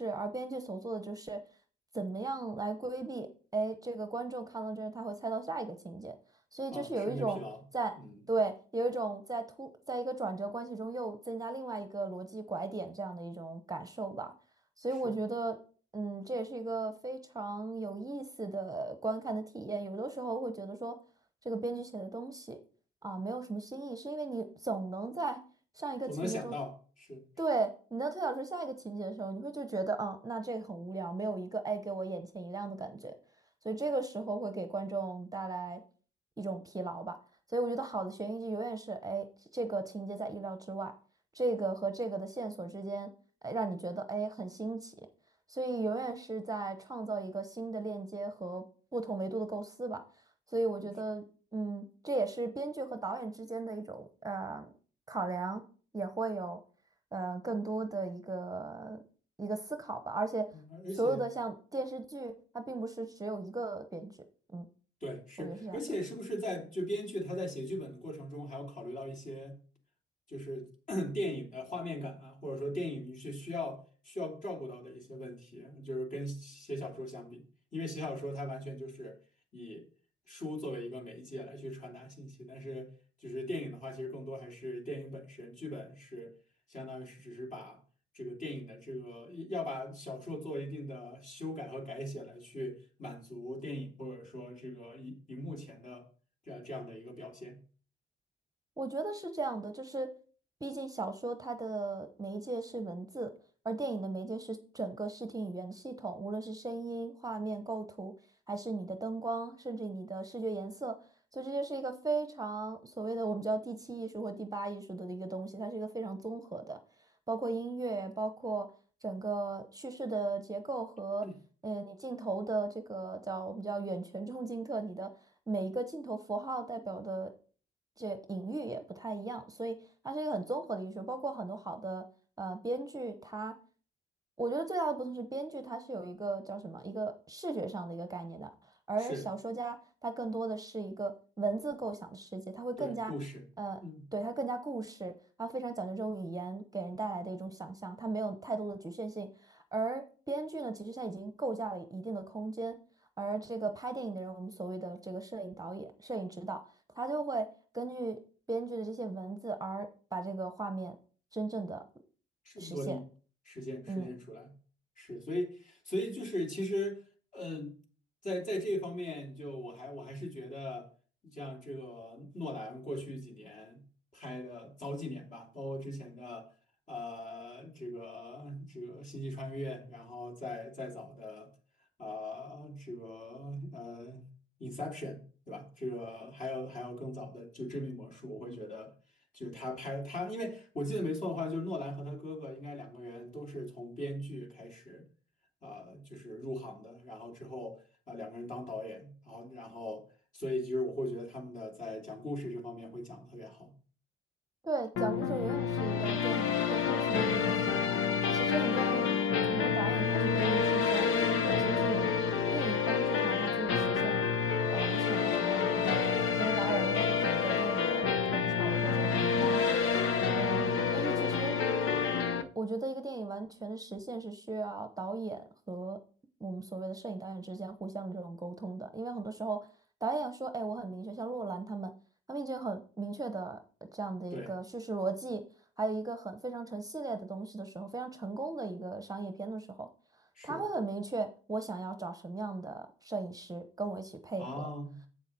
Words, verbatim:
是，而编剧所做的就是怎么样来规避，哎，这个观众看到这他会猜到下一个情节，所以就是有一种在、嗯、对，有一种在突在一个转折关系中又增加另外一个逻辑拐点这样的一种感受吧。所以我觉得，嗯，这也是一个非常有意思的观看的体验。有的时候会觉得说，这个编剧写的东西啊，没有什么新意，是因为你总能在上一个情节中，是对你能推导出下一个情节的时候，你会就觉得，嗯，那这个很无聊，没有一个哎给我眼前一亮的感觉，所以这个时候会给观众带来一种疲劳吧。所以我觉得好的悬疑剧永远是，哎，这个情节在意料之外，这个和这个的线索之间，哎，让你觉得哎很新奇，所以永远是在创造一个新的链接和不同维度的构思吧。所以我觉得，嗯，这也是编剧和导演之间的一种呃考量，也会有呃更多的一个一个思考吧。而且所有的像电视剧，它并不是只有一个编剧，嗯，对，是，而且是不是在就编剧他在写剧本的过程中，还要考虑到一些就是电影的画面感啊，或者说电影是需要需要照顾到的一些问题，就是跟写小说相比，因为写小说它完全就是以书作为一个媒介来去传达信息，但是就是电影的话，其实更多还是电影本身，剧本是相当于是只是把这个电影的这个要把小说做一定的修改和改写来去满足电影或者说这个荧荧幕前的这样这样的一个表现。我觉得是这样的，就是毕竟小说它的媒介是文字，而电影的媒介是整个视听语言系统，无论是声音、画面、构图，还是你的灯光，甚至你的视觉颜色，所以这就是一个非常所谓的我们叫第七艺术或第八艺术的一个东西，它是一个非常综合的，包括音乐，包括整个叙事的结构和呃你镜头的这个叫我们叫远全中近特，你的每一个镜头符号代表的这隐喻也不太一样，所以它是一个很综合的艺术，包括很多好的呃编剧，它我觉得最大的不同是编剧它是有一个叫什么一个视觉上的一个概念的，而小说家他更多的是一个文字构想的世界，他会更加呃对他更加故事，他非常讲究这种语言给人带来的一种想象，他没有太多的局限性，而编剧呢其实他已经构架了一定的空间，而这个拍电影的人，我们所谓的这个摄影导演、摄影指导，他就会根据编剧的这些文字而把这个画面真正的实现、实现、实现出来。嗯、是，所以，所以就是其实，嗯、呃，在在这方面，就我还我还是觉得，像这个诺兰过去几年拍的，早几年吧，包括之前的呃这个这个星际穿越，然后再再早的。呃，这个呃 ，Inception 对吧？这个还有还有更早的就《致命魔术》，我会觉得就是他拍他，因为我记得没错的话，就是诺兰和他哥哥应该两个人都是从编剧开始，呃，就是入行的，然后之后啊、呃、两个人当导演，然后然后所以就是我会觉得他们的在讲故事这方面会讲得特别好。对，讲故事永远是一个电影的其实很多很多导演他是愿意。我觉得一个电影完全的实现是需要导演和我们所谓的摄影导演之间互相这种沟通的，因为很多时候导演说，哎，我很明确，像诺兰他们，他们已经很明确的这样的一个叙事逻辑，还有一个很非常成系列的东西的时候，非常成功的一个商业片的时候，他会很明确我想要找什么样的摄影师跟我一起配合。哦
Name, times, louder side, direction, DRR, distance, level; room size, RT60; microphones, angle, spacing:
voice 1, 0.0-1.4 1.9-6.1 6.5-7.4 7.7-7.9 8.3-14.3 14.8-15.6 15.9-21.0 21.4-22.6 23.0-25.4 25.7-26.5 27.4-33.2 33.6-35.8 36.4-37.2 37.5-39.3 39.5-40.9 41.3-43.1 43.4-44.9 45.5-48.6 48.9-50.0 50.5-51.2 51.5-54.7 55.1-55.6 55.9-56.6 57.1-59.0 59.4-60.5 61.0-64.1 64.5-64.7 65.4-65.8 98.8-100.1 100.6-103.3 103.6-108.1 108.5-110.9 111.3-116.8 117.3-118.7 119.0-121.3 121.6-125.1 125.5-127.3 128.0-129.8 130.0-132.0 132.4-133.5 134.4-143.1 143.6-143.8 144.1-145.1 145.4-152.8 153.2-156.6 156.9-157.5 157.7-158.2 158.5-161.0 161.3-161.8 162.6-163.0 163.9-164.1 204.6-207.8 208.3-209.1 209.4-211.1 211.4-212.2 212.5-214.2 214.7-216.1 216.4-219.7 220.3-221.5 222.6-226.0 226.4-229.7 230.0-231.9 232.3-233.6 233.9-235.4 235.8-239.9 240.4-244.7, right 3 dB, 20° right, 8 dB, 0.9 m, -36 dB
voice 2, 6.7-7.6 8.0-8.2 15.0-15.1 26.1-27.3 60.5-61.2 65.0-69.6 70.3-77.4 77.7-79.2 79.5-79.8 80.3-82.9 83.2-86.3 86.7-87.8 88.1-96.1 96.4-97.6 121.2-121.4 139.0-139.3 142.8-143.4 143.8-144.1 162.4-163.0 163.4-164.5 165.0-167.0 167.3-167.8 168.2-170.9 171.2-173.8 174.1-176.5 176.9-181.5 182.0-188.9 189.3-195.0 195.6-200.0 200.3-203.7 234.3-234.6 240.3-240.6 244.4-245.0, left 1 dB, 40° left, 2 dB, 2.8 m, -40 dB
sound 1, 205.0-222.4, left 6 dB, 90° left, 1.0 m, -29 dB
8.0 x 7.2 x 4.2 m, 0.40 s
cardioid pair, 90°, 20 cm